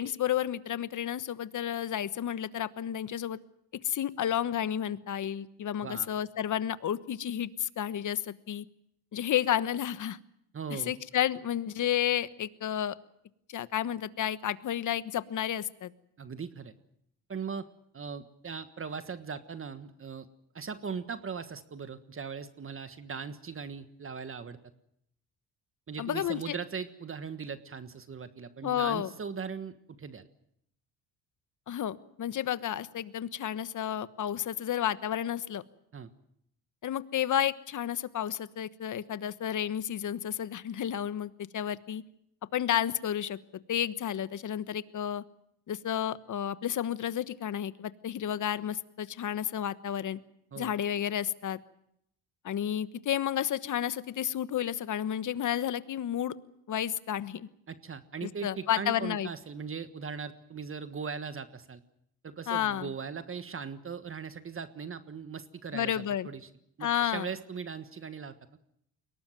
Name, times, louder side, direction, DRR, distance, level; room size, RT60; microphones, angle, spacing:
voice 1, 0.0-3.4 3.8-8.6 9.1-10.2 10.7-12.9 13.5-15.9 26.0-26.5 28.6-29.1 31.7-35.6 36.8-42.0 42.5-45.2 45.7-50.2 50.6-51.6 52.4-56.3 56.7-57.5 58.2-59.3 62.5-62.9 65.7-66.3 66.8-67.3, left 10 dB, 50° left, 15 dB, 1.2 m, -31 dB
voice 2, 10.5-10.9 16.2-16.7 17.3-17.7 17.9-20.3 20.5-24.6 25.9-30.3 35.9-36.1 50.5-50.7 57.7-61.8 62.2-66.5 66.8-68.4, right 6 dB, 30° right, 11 dB, 1.4 m, -39 dB
22.5 x 18.5 x 9.2 m, 0.76 s
cardioid pair, 95°, 40 cm